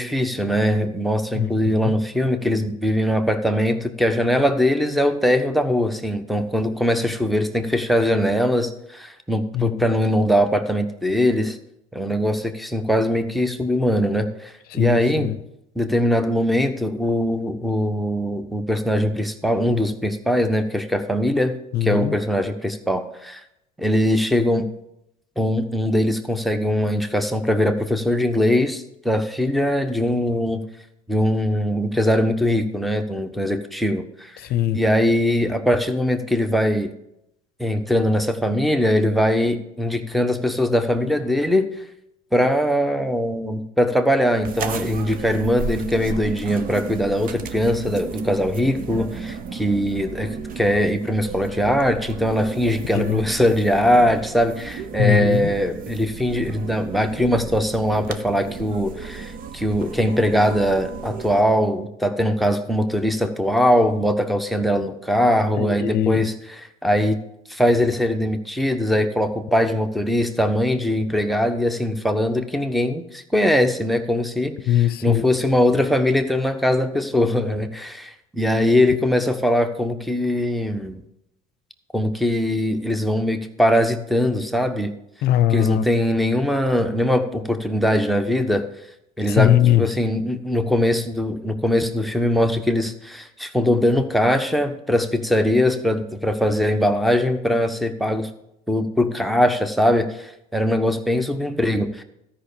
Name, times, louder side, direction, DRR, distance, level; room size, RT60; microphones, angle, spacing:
voice 1, 0.0-11.6 11.9-15.3 15.8-23.4 23.8-24.7 25.4-30.6 31.1-34.4 34.7-36.9 37.6-41.7 42.3-66.3 66.8-67.2 67.5-74.6 75.0-81.0 81.9-84.9 85.5-88.7 89.2-98.3 98.7-102.0, equal, ahead, 8 dB, 1.2 m, -21 dB
voice 2, 1.3-1.9 9.5-9.8 14.7-15.4 21.7-22.1 34.4-34.8 52.9-53.2 55.0-55.5 65.6-66.3 74.7-75.2 85.2-85.8 89.3-89.9, left 12 dB, 60° left, 14 dB, 0.7 m, -21 dB
sound 1, 44.4-61.4, right 5 dB, 50° right, 0.9 m, -34 dB
13.5 x 5.7 x 6.8 m, 0.81 s
supercardioid pair, 85°, 18 cm